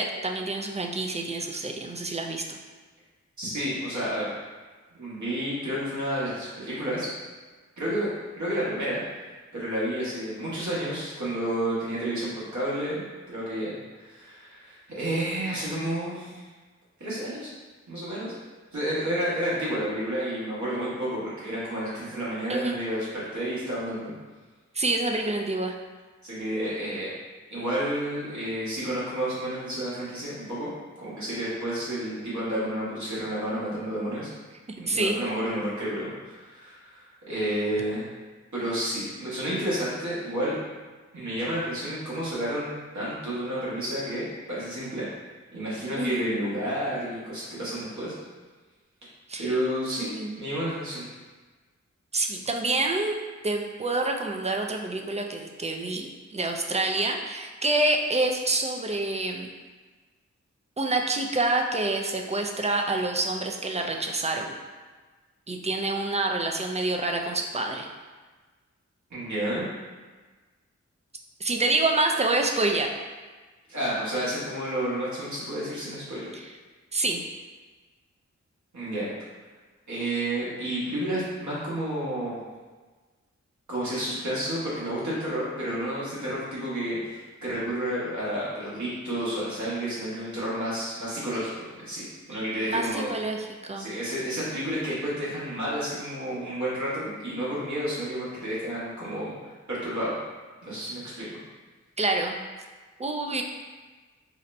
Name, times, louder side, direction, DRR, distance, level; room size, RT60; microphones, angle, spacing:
voice 1, 0.0-2.6 22.5-22.7 24.7-25.7 34.9-35.2 46.0-46.3 49.3-49.5 50.1-50.3 52.1-53.1 53.4-59.5 60.8-64.5 65.5-67.9 71.4-72.9 76.3-76.5 76.9-77.2 92.3-92.4 92.7-93.9 102.0-102.4 103.0-103.4, right 2 dB, 20° right, 3 dB, 0.4 m, -27 dB
voice 2, 3.4-4.3 4.9-7.1 7.8-9.0 9.5-16.4 17.0-17.5 17.9-18.3 18.7-24.1 26.2-27.1 27.5-30.7 31.0-34.3 34.8-38.1 38.5-40.6 41.1-42.7 42.9-45.0 45.5-48.1 49.4-51.1 69.1-69.7 73.7-76.3 78.7-79.1 79.9-82.4 83.7-93.2 93.8-100.1 100.6-101.4, right 1 dB, 70° right, -9 dB, 1.3 m, -30 dB
4.0 x 2.1 x 2.6 m, 1.3 s
cardioid pair, 45°, 30 cm